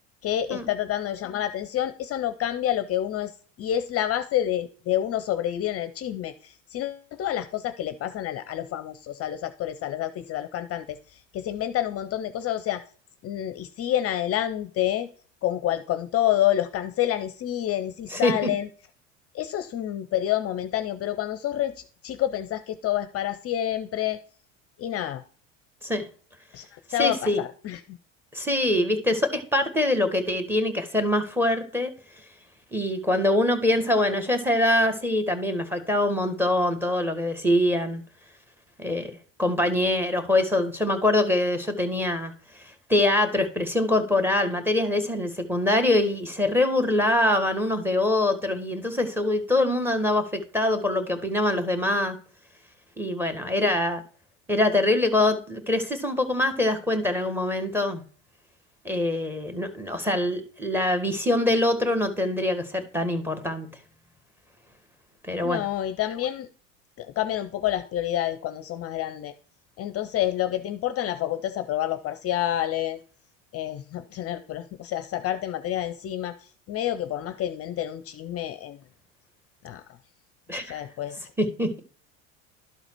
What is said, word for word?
que mm. está tratando de llamar la atención, eso no cambia lo que uno es, y es la base de, de uno sobrevivir en el chisme, sino todas las cosas que le pasan a, la, a los famosos, a los actores, a las actrices, a los cantantes, que se inventan un montón de cosas, o sea, y siguen adelante con, cual, con todo, los cancelan y siguen, y sí salen. Eso es un periodo momentáneo, pero cuando sos re chico pensás que esto es para siempre, y nada. Sí, ya sí, va a pasar. Sí. Sí, viste, eso es parte de lo que te tiene que hacer más fuerte, y cuando uno piensa, bueno, yo a esa edad sí, también me afectaba un montón todo lo que decían eh, compañeros o eso. Yo me acuerdo que yo tenía teatro, expresión corporal, materias de esas en el secundario, y se reburlaban unos de otros, y entonces uy, todo el mundo andaba afectado por lo que opinaban los demás, y bueno, era, era terrible. Cuando creces un poco más te das cuenta en algún momento... Eh, no, no, o sea, la visión del otro no tendría que ser tan importante. Pero bueno. No, y también cambian un poco las prioridades cuando sos más grande. Entonces, lo que te importa en la facultad es aprobar los parciales, eh, obtener, o sea, sacarte materias de encima. Medio que por más que inventen un chisme, eh, nada, ya después. Sí.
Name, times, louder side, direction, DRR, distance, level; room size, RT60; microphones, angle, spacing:
voice 1, 0.2-3.3 3.6-12.8 13.2-15.1 15.4-18.7 19.3-24.2 24.8-25.2 26.5-28.0 65.4-66.5 67.0-69.3 69.8-73.0 73.5-78.8 79.6-79.8 80.6-81.2, left 12 dB, 40° left, 12 dB, 0.7 m, -28 dB
voice 2, 18.1-18.5 25.8-26.1 27.0-27.4 28.3-31.9 32.7-38.0 38.8-39.1 39.4-42.3 42.6-52.2 53.0-54.0 54.5-58.0 58.8-63.7 65.2-65.6 80.5-80.7 81.4-81.8, left 1 dB, 5° right, 9 dB, 1.4 m, -24 dB
12.0 x 4.0 x 4.5 m, 0.43 s
hypercardioid pair, 85°, 38 cm